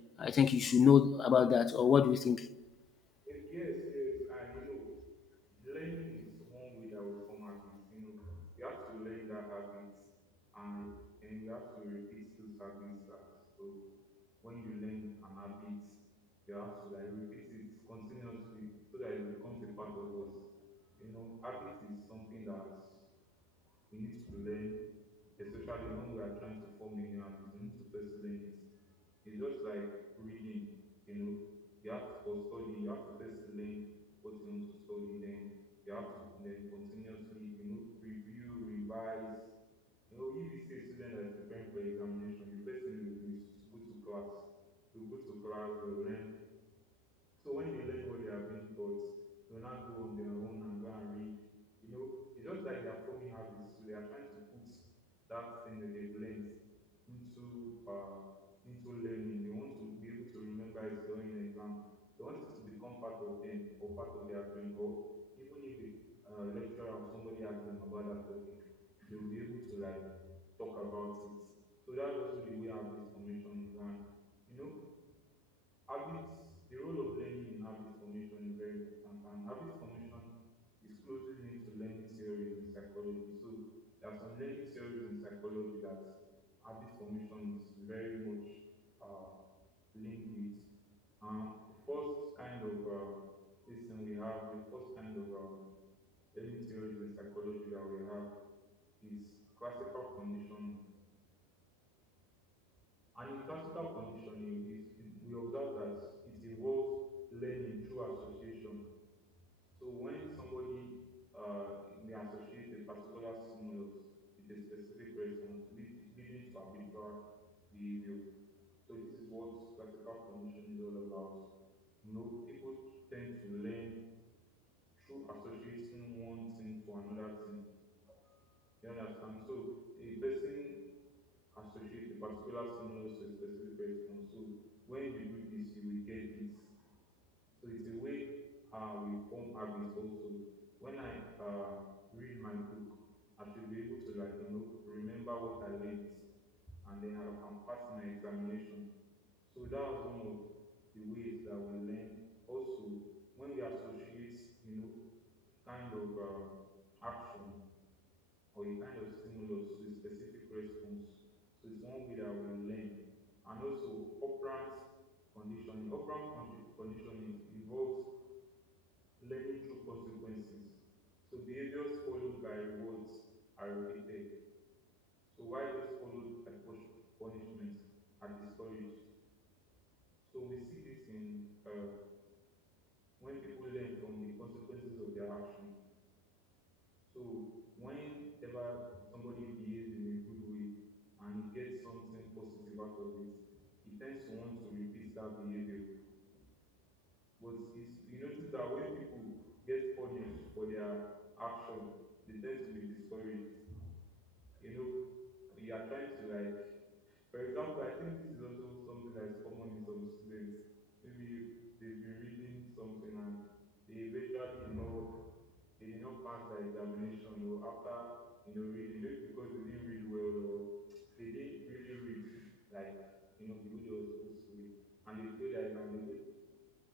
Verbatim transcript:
I think you should know about that, or what do you think? Yes, yes, and you know, learning is one way that will form habits. You know, we have to learn that habits, and then we have to repeat those habits. Uh, so when you learn an habit, you have to like repeat it continuously so that it becomes a part of us. You know, habit is something that we need to learn, especially when we are trying to form a new habit. We need to first learn it. It's just like reading, you know, you have to, or study, you have to first learn what you want to study, then you have to then continuously, you know, review, revise. You know, if you see a student that is preparing for examination, the first thing they will do is to go to class. They'll go to class, they'll learn. So when they learn what they are being taught, they'll not go on their own and go and read. You know, it's just like they are forming habits. So they are trying to put that thing that they've learned into uh into learning. They want to be able to remember it during an exam. They want it to become part of them or part of their brain, or even if a uh, lecturer or somebody asks them about that topic, they will be able to like talk about it. So that's also the way habit formation is. And you know, habits, the role of learning in habit formation is very important, and habit formation is closely linked to learning theories in psychology. So there are some learning theories in psychology that habit formation is very much uh, linked with. Uh, the first kind of uh, this thing we have, the first kind of um, learning theories in psychology that we have is classical conditioning. And in classical conditioning, is we observe that it involves learning through association. So when somebody uh, may associate a particular stimulus with a specific response, lead, leading to habitual behavior. So this is what classical conditioning is all about. You know, people tend to learn through associating one thing to another thing. You understand? So a person associate a particular stimulus to a specific response. So when you do this, you will get this. So it's a way uh, we form habits also. When I uh, read my book, I should be able to like you know remember what I learned, and then I can pass my examination. So that was one of the ways that we learn. Also, when we associate, you know, kind of uh, action or a kind of stimulus to a specific response. So it's one way that we learn. And also operant conditioning. Operant condi- conditioning involves learning through consequences. So behaviors followed by rewards are repeated. So while those followed by push- punishment are discouraged. So we see this in uh, when people learn from the consequences of their action. So whenever somebody behaves in a good way and he gets something positive out of it, he tends to want to repeat that behavior. But it's, you notice that when people get punished for their action, they tend to be discouraged. You know, you are trying to like, for example, I think this is also something that is common in some students. Maybe they've been reading something and they eventually you know they did not pass their examination or after you know reading, maybe because they didn't read well or they didn't really read like you know the way they were supposed to read, and they fail their exam. They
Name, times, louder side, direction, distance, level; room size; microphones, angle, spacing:
voice 1, 0.2-2.5, left 7 dB, 20° left, 0.9 m, -27 dB
voice 2, 3.2-4.8 5.6-10.0 10.5-10.9 11.2-13.3 13.6-13.8 14.4-15.9 16.5-20.4 20.9-23.0 23.9-24.8 25.4-28.6 29.2-30.7 31.1-31.4 31.8-33.8 34.2-35.5 35.9-39.5 40.1-44.4 44.9-46.3 47.4-49.1 49.5-51.3 51.8-54.8 55.3-56.5 57.1-58.2 58.6-61.8 62.2-65.0 65.4-65.9 66.2-68.6 69.0-70.0 70.6-71.5 71.9-74.0 74.5-74.8 75.9-80.3 80.8-83.6 84.0-86.1 86.6-88.6 89.0-89.3 89.9-90.6 91.2-93.2 93.6-95.6 96.3-98.3 99.0-100.8 103.1-106.9 107.3-108.8 109.8-111.0 111.3-113.9 114.4-117.2 117.7-118.2 118.9-121.4 122.0-122.8 123.1-124.0 125.0-127.6 128.1-128.5 128.8-129.7 130.0-130.8 131.5-134.5 134.8-136.9 137.6-138.3 138.7-140.4 140.8-142.8 143.4-146.2 146.8-148.9 149.5-150.4 150.9-152.1 152.5-153.0 153.3-154.9 155.6-156.5 157.0-157.6 158.5-161.1 161.6-163.0 163.4-164.8 165.3-168.0 169.2-170.7 171.3-173.2 173.6-174.3 175.3-176.8 177.2-177.8 178.2-178.9 180.3-182.0 183.2-185.7 187.1-187.4 187.8-190.7 191.2-193.4 193.8-195.9 197.4-199.3 199.6-201.0 201.4-201.9 202.2-203.9 204.5-205.1 205.5-206.8 207.1-210.5 211.0-213.4 213.9-215.3 215.8-218.1 218.4-224.7 225.0-226.2, equal, ahead, 5.8 m, -46 dB
27.0 x 21.5 x 9.5 m
figure-of-eight pair, 90°, 0 cm